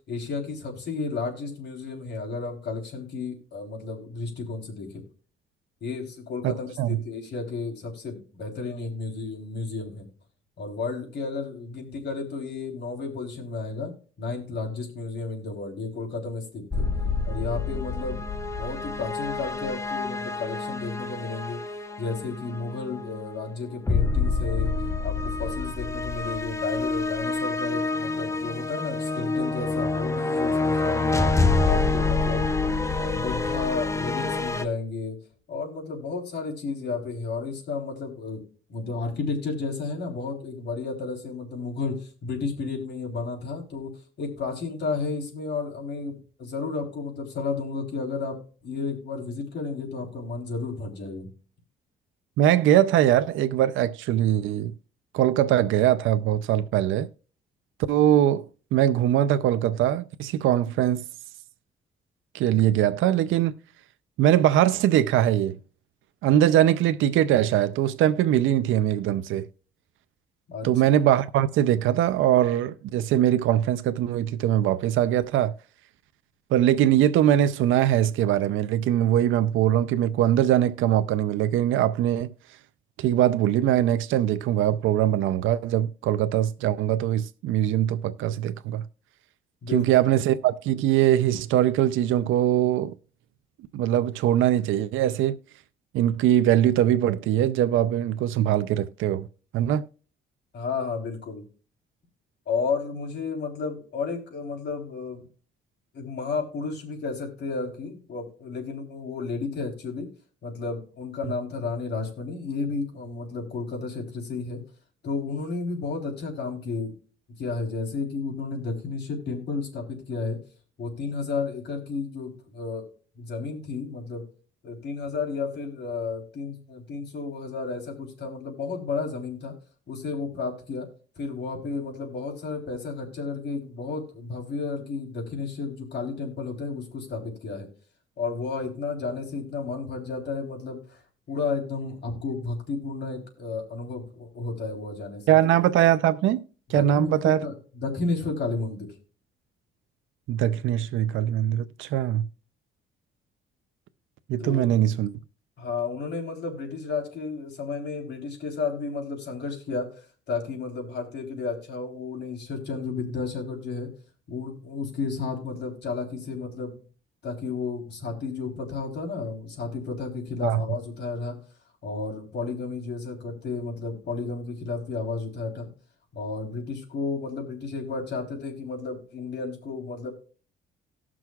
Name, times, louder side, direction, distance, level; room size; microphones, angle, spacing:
voice 1, 0.1-5.0 5.8-10.1 10.6-13.9 14.2-16.9 17.3-18.2 18.5-21.6 22.0-24.7 25.0-31.2 31.6-32.5 33.0-35.2 35.5-38.4 38.7-43.9 44.2-48.4 48.6-51.3 70.5-70.7 89.6-89.9 100.5-101.4 102.5-105.2 105.9-110.1 110.4-114.6 115.0-116.9 117.4-120.4 120.8-122.9 123.2-124.2 124.6-129.5 129.9-130.9 131.2-137.7 138.2-141.0 141.3-145.4 146.8-148.9 154.4-154.6 155.6-159.9 160.3-163.9 164.3-166.8 167.2-171.3 171.8-175.7 176.1-180.1, left 4 dB, 60° left, 3.5 m, -32 dB
sound 1, 16.7-34.7, left 3 dB, 15° left, 0.8 m, -27 dB
voice 2, 52.4-54.7 55.1-57.1 57.9-61.0 62.3-63.6 64.2-65.6 66.2-69.5 70.6-75.5 76.5-82.3 83.0-88.8 89.7-92.9 93.7-95.4 95.9-99.3 99.5-99.8 145.3-146.4 146.7-147.5 150.3-152.2 154.3-155.1 170.4-170.6, right 11 dB, 80° right, 0.5 m, -22 dB
18.5 x 6.2 x 2.3 m
cardioid pair, 90°, 20 cm